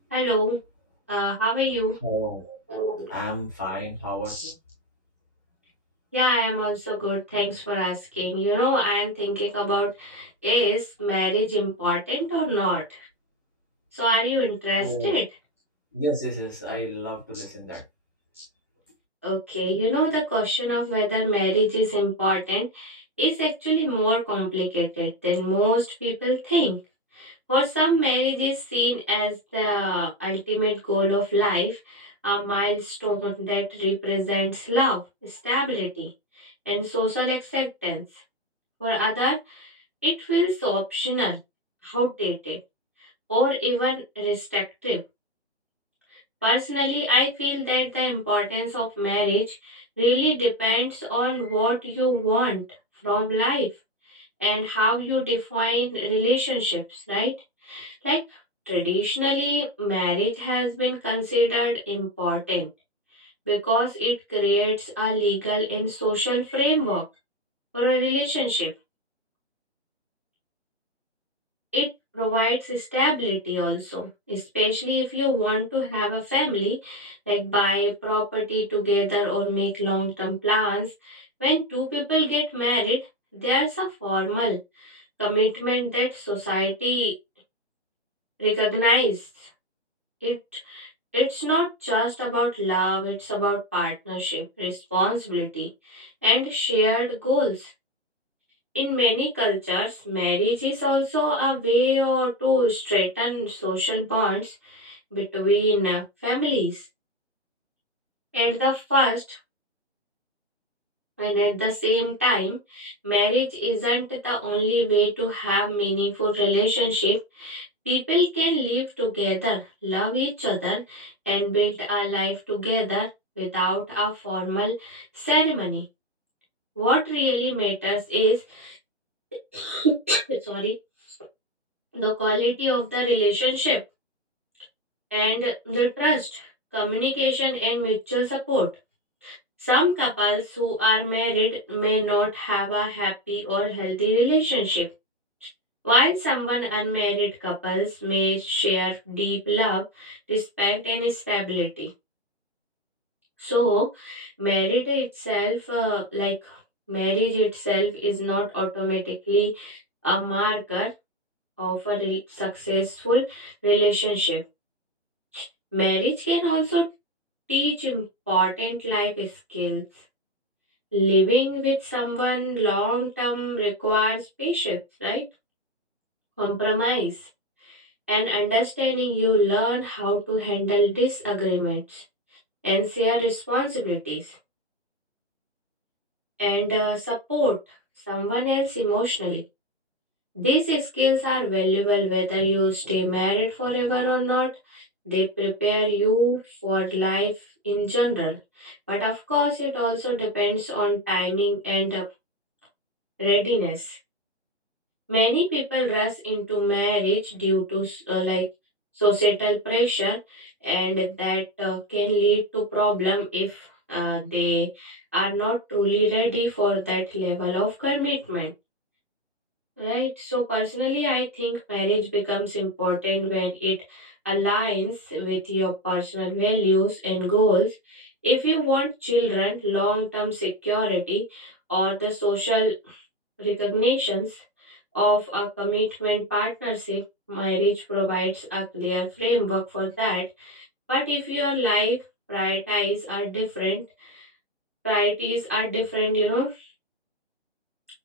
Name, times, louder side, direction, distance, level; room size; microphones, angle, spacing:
voice 1, 0.1-0.6 1.1-1.9 2.7-3.1 4.3-4.5 6.1-13.0 13.9-15.2 17.3-17.4 19.2-26.8 27.1-36.1 36.4-38.0 38.8-39.7 40.0-41.4 41.8-42.6 43.3-45.0 46.4-52.6 53.0-53.7 54.1-56.8 57.1-57.3 57.6-58.4 58.7-62.7 63.5-67.0 67.7-68.7 71.7-71.9 72.1-83.0 83.3-87.1 88.4-89.2 90.2-90.3 90.7-90.9 91.1-97.7 98.7-106.8 108.3-109.4 111.2-123.1 123.4-125.8 126.8-128.7 129.5-130.7 131.9-133.8 135.1-136.5 136.7-138.7 139.2-139.3 139.6-144.8 145.8-151.9 153.4-156.6 156.9-159.8 160.0-160.9 161.6-164.4 165.3-165.4 165.7-166.8 167.5-169.8 170.9-175.2 176.4-177.1 178.1-182.0 182.6-184.3 186.4-187.5 188.1-189.4 190.3-197.3 197.6-202.0 203.2-204.0 205.1-208.4 208.9-218.5 219.8-233.0 233.4-234.4 234.7-237.0 237.3-240.6 240.9-242.0 242.3-244.2 244.8-246.5, equal, 10° right, 0.9 m, -24 dB
voice 2, 2.0-2.6 3.1-4.6 14.8-15.2 15.9-17.8, right 1 dB, 15° left, 1.1 m, -30 dB
6.5 x 2.5 x 2.3 m
hypercardioid pair, 175°, 34 cm